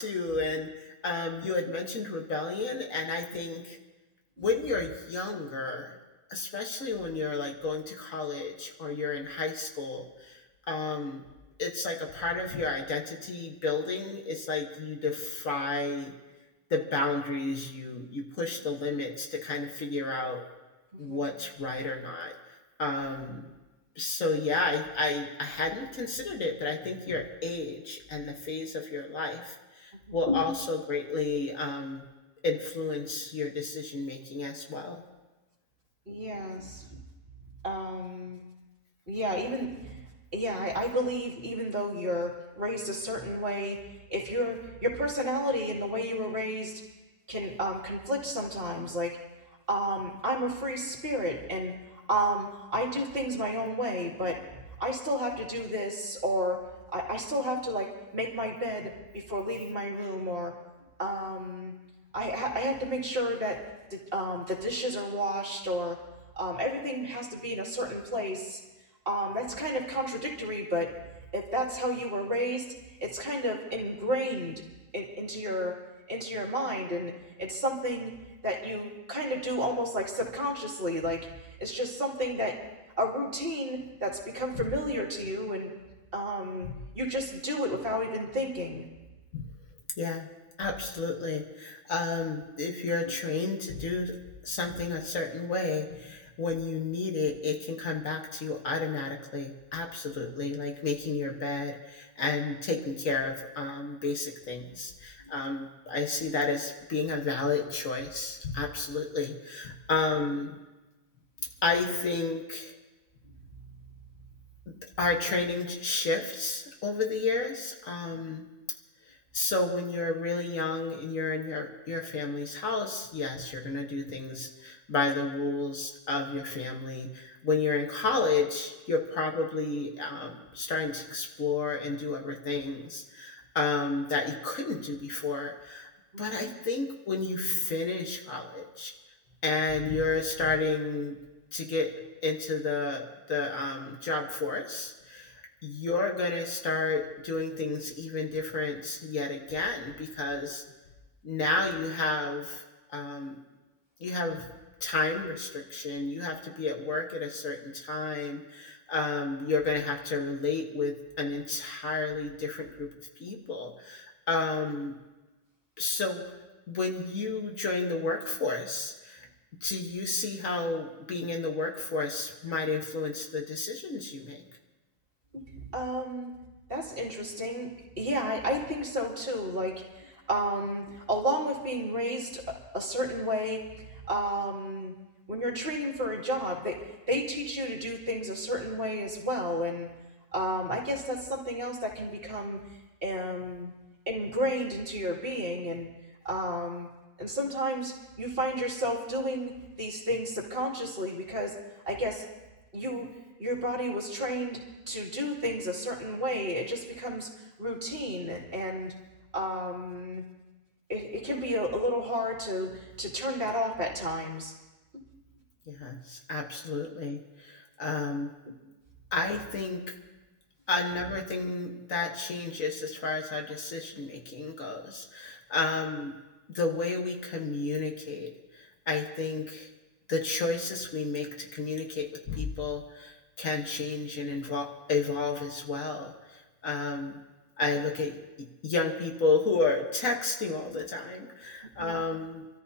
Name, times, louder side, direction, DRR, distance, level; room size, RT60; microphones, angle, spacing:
voice 1, 0.0-3.8 4.4-6.0 6.3-10.4 10.7-11.2 11.6-16.1 16.7-20.4 21.0-22.3 22.8-23.5 24.0-32.0 32.4-35.0 84.6-84.7 86.7-86.8 89.3-89.5 90.0-90.3 90.6-94.1 94.4-110.6 111.6-112.7 114.7-118.5 119.3-135.9 136.2-138.9 139.4-141.2 141.5-141.9 142.2-150.6 151.2-152.6 152.9-153.4 154.0-154.5 154.8-162.9 163.2-165.0 165.8-166.3 166.7-169.3 169.6-174.4 215.7-218.3 219.1-219.8 220.7-226.1 226.5-229.7 230.1-237.2 237.6-238.2 238.6-242.5, left 3 dB, 70° left, 2 dB, 1.7 m, -31 dB
voice 2, 20.9-21.3 29.9-30.4 36.1-36.9 37.6-38.4 39.1-40.0 40.3-43.8 44.1-46.8 47.3-49.2 49.7-54.4 54.8-56.6 56.9-60.5 61.0-61.7 62.1-63.6 63.9-66.0 66.4-68.6 69.1-70.9 71.3-72.6 73.0-74.6 74.9-75.8 76.1-77.1 77.4-78.1 78.4-82.6 83.0-85.7 86.1-86.7 86.9-88.8 93.0-93.1 100.2-100.3 118.1-118.2 132.4-132.6 136.1-136.5 175.5-176.3 176.7-177.7 178.0-183.6 183.9-184.9 185.3-189.9 190.3-192.6 193.0-193.7 194.1-195.9 196.2-196.9 197.2-199.5 199.8-201.5 201.8-202.2 202.7-203.1 203.4-204.6 204.9-208.9 209.3-210.2 210.9-214.5 214.9-215.0 218.4-218.5 241.8-242.0, equal, 40° right, -3 dB, 2.8 m, -31 dB
27.0 x 13.5 x 2.8 m, 1.1 s
omnidirectional pair, 1.5 m